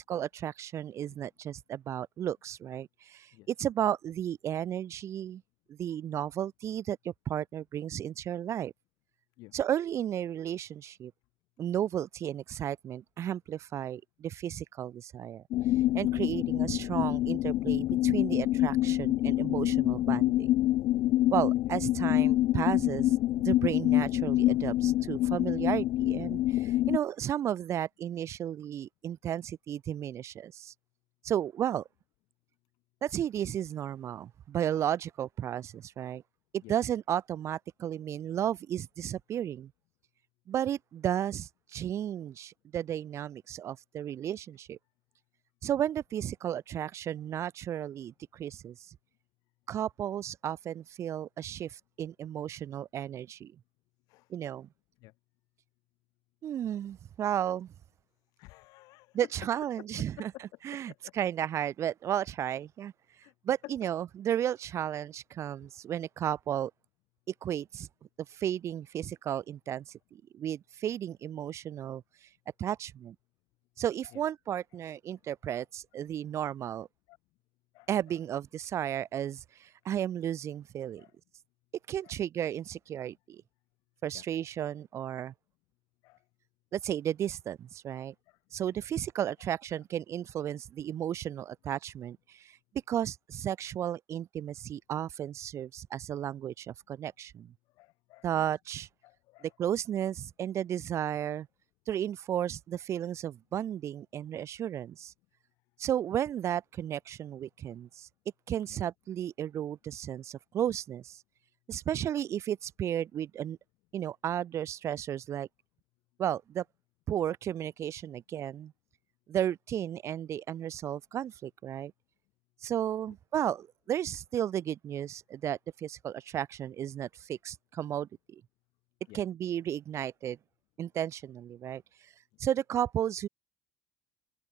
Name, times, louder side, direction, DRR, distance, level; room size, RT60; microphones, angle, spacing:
voice 1, 0.0-5.4 5.7-8.7 9.5-11.1 11.6-15.4 15.9-20.5 21.3-30.7 31.2-31.8 33.0-36.2 36.5-39.7 40.5-44.8 45.6-49.0 49.7-53.5 54.3-54.7 56.4-57.7 59.1-60.3 60.6-62.9 63.4-66.7 67.4-67.9 68.3-69.9 70.1-72.0 72.6-73.1 73.8-76.9 77.9-81.0 81.9-83.4 84.0-85.3 86.7-88.1 88.5-92.6 92.9-97.5 98.2-98.9 99.6-101.5 101.9-105.1 105.8-108.1 108.5-111.2 111.7-113.6 113.9-115.5 116.2-116.6 117.1-118.7 119.3-121.9 122.6-128.4 129.1-130.4 130.8-131.8 132.4-133.3, right 10 dB, 45° right, 0.7 m, -33 dB
sound 1, 15.5-27.0, left 15 dB, 55° left, 0.3 m, -26 dB
voice 2, 58.4-59.2 59.8-59.9 60.2-60.5 60.9-61.1 63.2-63.3 63.6-63.8 74.0-74.2 75.5-75.7 77.1-77.2 77.7-78.2 81.0-81.1 82.0-82.1 83.0-83.1 84.1-84.2 86.0-86.2 87.9-88.7 89.4-89.5 97.7-98.5 99.0-99.5 108.6-108.8 129.1-129.2, left 21 dB, 75° left, 3.6 m, -53 dB
open air
supercardioid pair, 95°, 7 cm